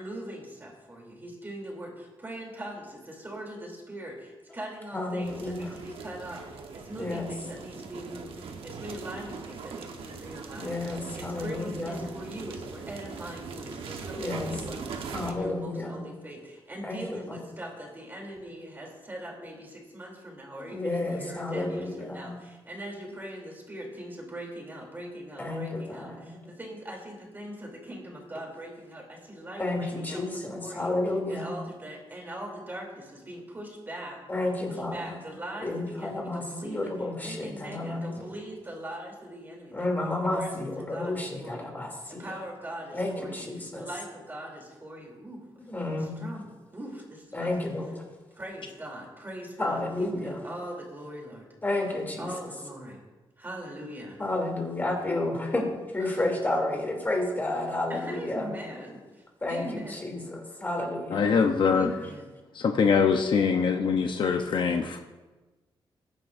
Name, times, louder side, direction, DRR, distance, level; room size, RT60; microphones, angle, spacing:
voice 1, 0.0-30.2 30.5-31.0 31.3-34.2 34.7-36.9 37.2-39.9 40.3-41.7 42.2-45.4 46.0-47.7 48.3-51.5 52.2-53.0 53.4-54.2 54.7-54.9 56.0-56.3 57.9-60.1 61.7-62.2, right 1 dB, 20° right, -1 dB, 3.1 m, -41 dB
voice 2, 4.9-5.7 7.0-7.3 10.5-12.0 14.1-14.5 15.1-16.1 16.8-17.4 20.6-22.4 25.4-26.5 29.6-31.5 34.3-35.2 35.6-38.3 39.7-42.3 42.9-43.9 45.7-46.2 47.3-47.9 49.6-50.4 51.6-52.3 54.2-58.5 59.4-61.3, left 2 dB, 20° left, -1 dB, 2.9 m, -31 dB
sound 1, 5.2-15.3, right 5 dB, 80° right, 1.2 m, -41 dB
voice 3, 61.1-61.9 62.5-65.0, left 6 dB, 60° left, 4 dB, 0.8 m, -23 dB
21.0 x 10.5 x 2.6 m, 1.2 s
wide cardioid pair, 145°, 9 cm